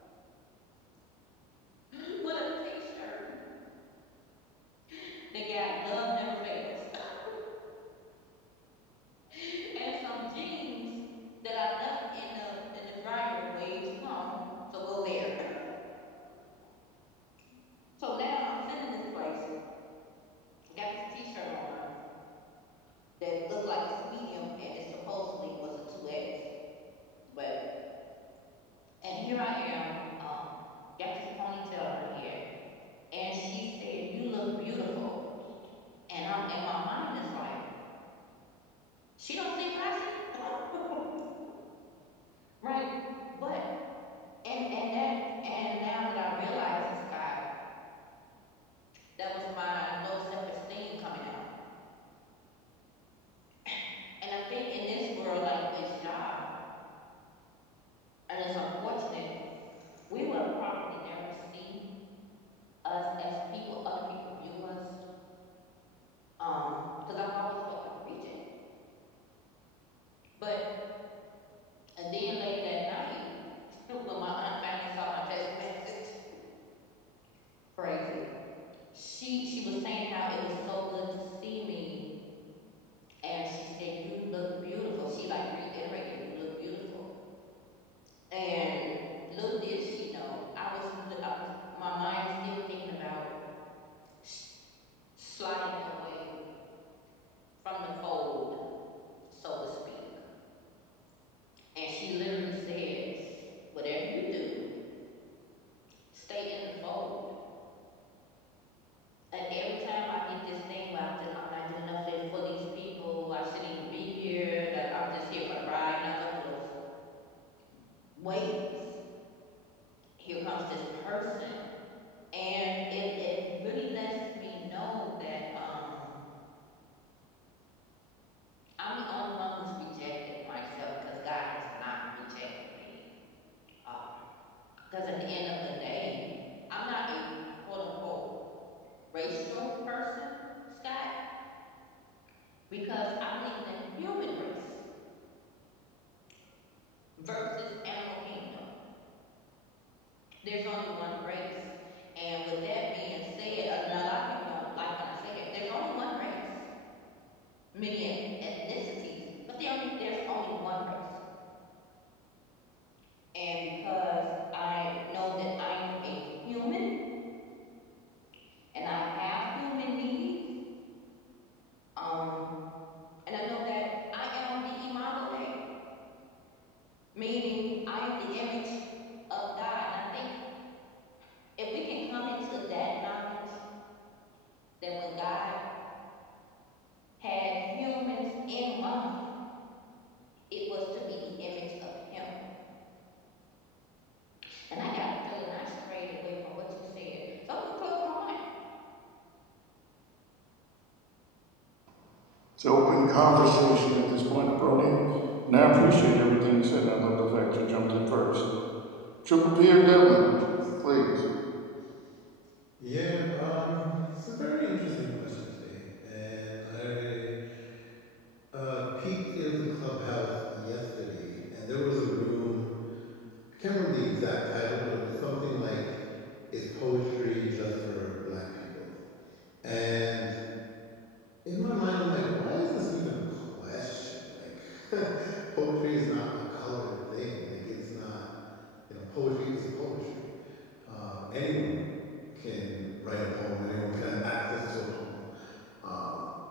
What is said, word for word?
What a picture. The gap, love never fails. And some jeans that I left in the in the dryer way too long. So go there. So now I'm sitting in this place. I got this t-shirt on that looked like it's medium and it supposedly was a two X. But and here I am, um, got this ponytail in her hair. And she said, "You look beautiful." And I'm and my mind is like, she don't see what I see. Right? But and and that and now that I realize it, Scott, that was my low self-esteem coming out. And I think in this world like this job, and it's unfortunate, we will probably never see us as people, other people view us. Um, because I've always felt like a reject. But and then late that night, when my aunt finally saw my text message, crazy. She she was saying how it was so good to see me, and she said, "You look beautiful." She like reiterated, "You look beautiful." And little did she know, I was, I was my mind was still thinking about sliding away from the fold, so to speak. And she literally says, "Whatever you do, stay in the fold." And every time I get this thing where I'm, just, I'm not doing nothing for these people, I shouldn't even be here, that I'm just here for the ride, not for those waves. Here comes this person. And it, it really lets me know that um, I'm the only one who's rejected myself because God has not rejected me. Because uh, at the end of the day, I'm not a quote-unquote racial person, Scott, because I believe in the human race versus animal kingdom. There's only one race. And with that being said, a lot of people don't like when I say it, there's only one race. Many ethnicities, but there only, there's only one race. And because I know that I am a human, and I have human needs, um, and I know that I am the imago, meaning I am the image of God. And I think if we can come into that knowledge, that when God had humans in mind, it was to be the image of Him. And I got a feeling I strayed away from what you said. So I'm going to close my mind. It's open conversation at this point, Brody. And I appreciate everything you said. I love the fact you jumped in first. Triple P or Devlin, please. Yeah, um, it's a very interesting question today. And I uh, peeked into Clubhouse yesterday, and there was a room, I can't remember the exact title, but it was something like, "Is Poetry Just for Black People?" And in my mind, I'm like, why is this even a question? Like, poetry is not a colored thing. Like, it's not, you know, poetry is poetry. Um, anyone can write a poem, anyone can have access to a poem. Um,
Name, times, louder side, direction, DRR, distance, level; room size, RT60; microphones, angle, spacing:
voice 1, 1.9-3.5 4.9-7.4 9.3-11.0 11.4-16.1 18.0-19.5 20.8-21.9 23.2-26.4 27.3-27.7 29.0-30.6 31.0-32.4 33.1-35.5 36.1-37.6 39.2-41.2 42.6-42.9 43.3-43.6 44.4-45.1 45.4-47.4 49.2-51.4 53.6-53.8 54.2-56.5 58.3-59.3 59.9-61.8 62.8-64.9 66.4-66.8 67.1-68.4 70.4-70.6 72.0-73.3 73.9-76.1 77.8-78.2 78.9-82.1 83.2-87.1 88.3-89.0 89.3-91.5 91.7-93.2 94.2-94.4 95.2-96.4 97.6-98.6 99.3-100.0 101.7-103.4 103.7-104.7 106.1-107.2 109.3-116.7 118.1-119.0 120.2-121.7 122.3-126.1 128.8-133.0 133.8-134.2 134.9-136.2 136.7-137.4 137.7-138.2 139.1-140.4 140.7-141.1 142.7-144.8 147.2-148.6 150.4-156.7 157.7-159.3 159.6-161.2 163.3-166.9 168.7-170.3 172.0-172.5 173.3-173.8 174.1-175.6 177.1-178.8 179.3-180.3 181.2-181.3 181.6-183.6 184.8-185.5 187.2-189.3 190.5-192.3 194.4-198.4, left 2 dB, 60° left, -5 dB, 2.5 m, -36 dB
voice 2, 202.6-205.0 205.5-208.4 209.3-210.2 210.8-211.3, right 2 dB, 70° right, -1 dB, 1.7 m, -22 dB
voice 3, 212.8-217.9 218.5-223.1 223.6-226.2 226.5-229.4 229.6-230.4 231.5-238.2 238.9-241.8 242.3-246.3, left 1 dB, 40° left, -6 dB, 2.0 m, -33 dB
16.5 x 9.4 x 2.5 m, 2.4 s
figure-of-eight pair, 70°, 21 cm